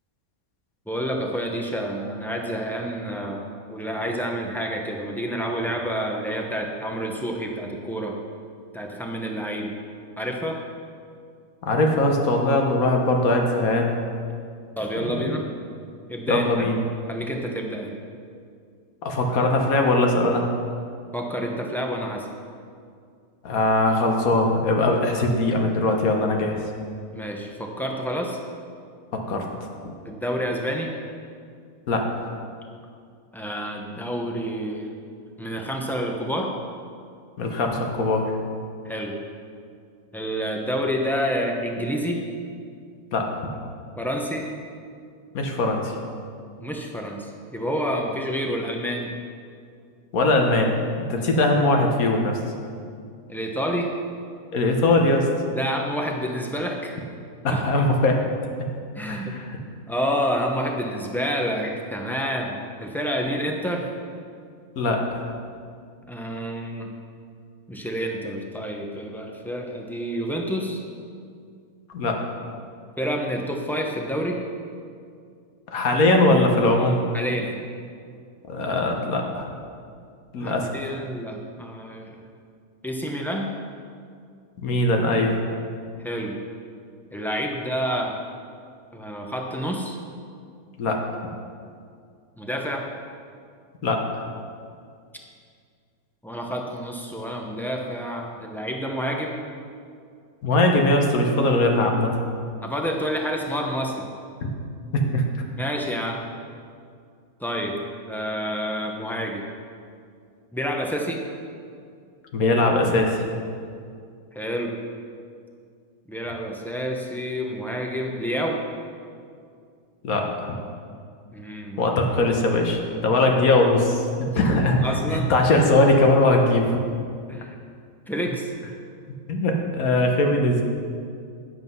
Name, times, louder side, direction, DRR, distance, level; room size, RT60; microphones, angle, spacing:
voice 1, 0.9-8.2 8.7-9.7 10.2-10.6 14.8-15.4 16.1-16.7 17.1-18.0 21.1-22.3 27.1-28.4 30.0-30.9 33.3-34.9 35.4-36.5 38.8-39.2 40.1-42.2 44.0-44.5 46.6-49.1 53.3-53.9 55.5-57.0 57.5-57.9 59.0-59.4 59.9-63.9 66.1-66.9 67.7-70.8 73.0-74.4 77.1-77.5 80.4-82.2 82.8-83.5 86.0-86.4 87.1-88.1 88.9-90.0 92.4-92.9 96.2-99.4 102.6-104.1 105.6-106.2 107.4-107.8 108.1-109.4 110.5-111.2 114.3-114.8 116.1-118.6 121.3-121.8 124.8-125.3 127.3-127.6 128.1-128.5, equal, ahead, 0 dB, 0.6 m, -28 dB
voice 2, 11.6-14.0 15.0-15.4 16.3-16.8 19.0-20.5 23.4-26.6 29.3-29.4 31.9-32.3 37.4-38.3 43.1-43.3 45.3-45.8 50.1-50.7 51.1-52.4 54.5-55.3 57.4-58.2 59.1-59.5 64.8-65.2 71.9-72.2 75.7-77.0 78.5-79.4 80.3-80.7 84.6-85.4 90.8-91.0 93.8-94.0 100.4-102.2 104.4-104.5 104.9-105.2 112.3-113.2 120.0-120.5 121.8-124.8 125.1-126.8 129.3-130.6, left 2 dB, 80° left, 2 dB, 1.5 m, -21 dB
8.9 x 7.7 x 5.5 m, 2.2 s
omnidirectional pair, 1.5 m